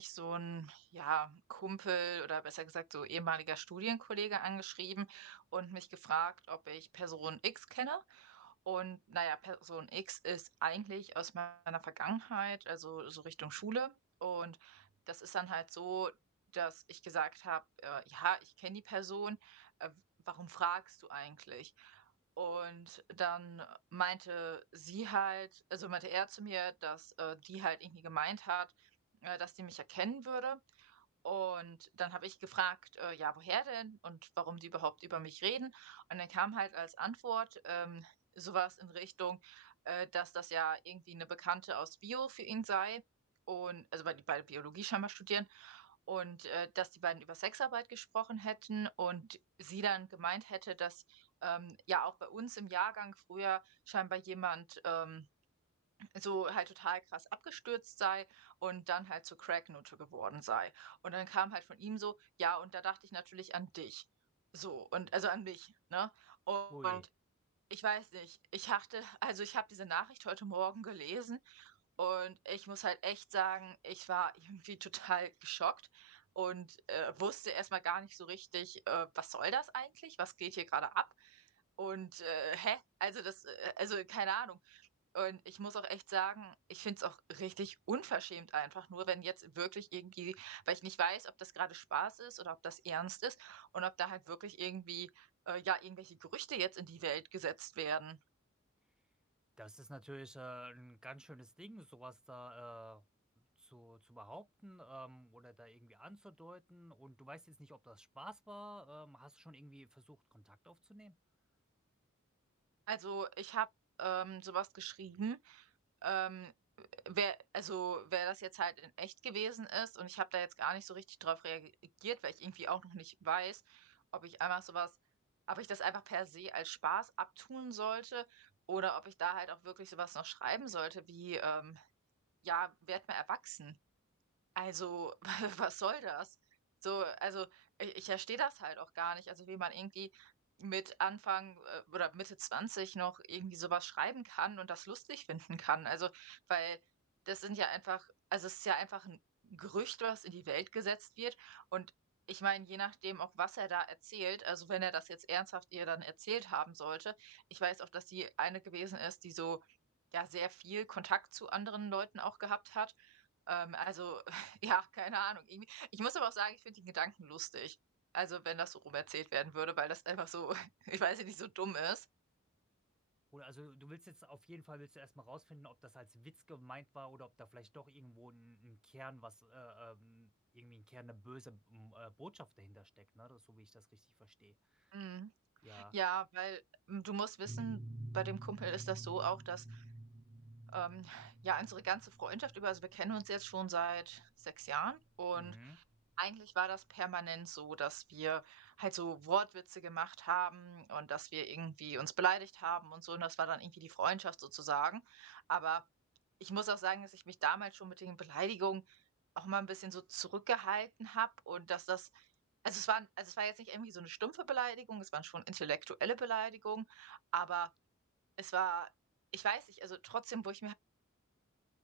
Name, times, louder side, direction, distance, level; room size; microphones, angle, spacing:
voice 1, 0.0-13.9 14.2-16.1 16.5-19.9 20.3-22.0 22.4-28.7 29.2-30.9 31.2-43.0 43.5-49.3 49.6-55.3 56.1-62.1 62.4-64.0 64.5-67.0 67.7-71.7 72.0-81.4 81.8-84.8 85.1-98.2 112.9-113.7 114.0-115.6 116.0-116.5 117.1-121.7 122.0-123.9 124.1-124.9 125.5-131.8 132.4-133.8 134.6-136.3 136.8-140.3 140.6-146.8 147.3-148.1 148.3-149.2 149.5-151.9 152.3-159.6 160.1-162.9 163.5-167.8 168.1-172.0 184.9-185.3 185.7-186.6 186.9-187.8 188.1-189.8 190.7-195.6 196.2-205.8 206.4-208.8 209.4-212.1 212.6-217.7 218.4-218.9 219.3-220.7, right 8 dB, 85° right, 0.4 m, -39 dB
voice 2, 66.7-67.0 99.6-103.0 103.4-111.2 173.3-185.0 185.6-185.9 195.4-195.8, right 1 dB, 5° right, 0.3 m, -54 dB
sound 1, 187.4-196.8, right 1 dB, 25° right, 0.8 m, -50 dB
4.0 x 3.1 x 3.3 m
head